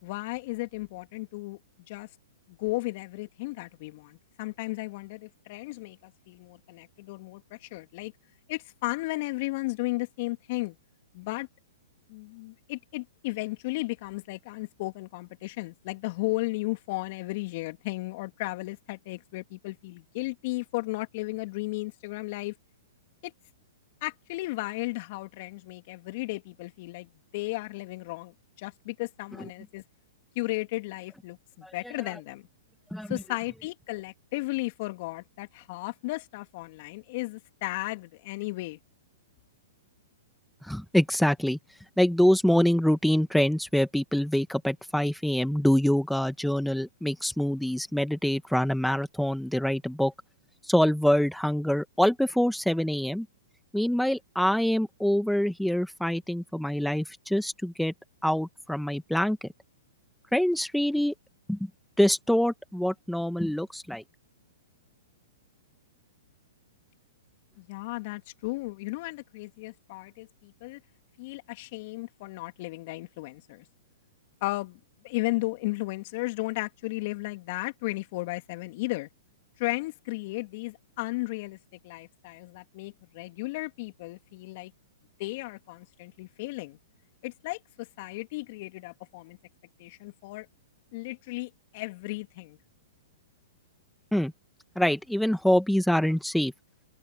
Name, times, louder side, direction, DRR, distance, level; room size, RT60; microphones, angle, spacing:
voice 1, 0.0-1.6 1.9-2.1 2.5-8.1 8.5-10.8 11.1-11.5 12.1-22.5 23.2-23.3 24.0-29.8 30.3-32.5 33.1-38.8 67.6-70.8 71.2-73.6 74.4-79.1 79.6-81.6 81.8-84.7 85.2-86.8 87.2-89.4 89.8-90.5 90.9-92.6, left 22 dB, 50° left, 2.9 m, -35 dB
voice 2, 40.6-41.6 42.0-50.1 50.6-53.3 53.7-57.9 58.2-59.4 60.3-61.1 61.5-61.6 62.0-64.0 94.1-94.3 94.8-96.5, equal, ahead, 1.7 m, -25 dB
open air
hypercardioid pair, 115°, 0 cm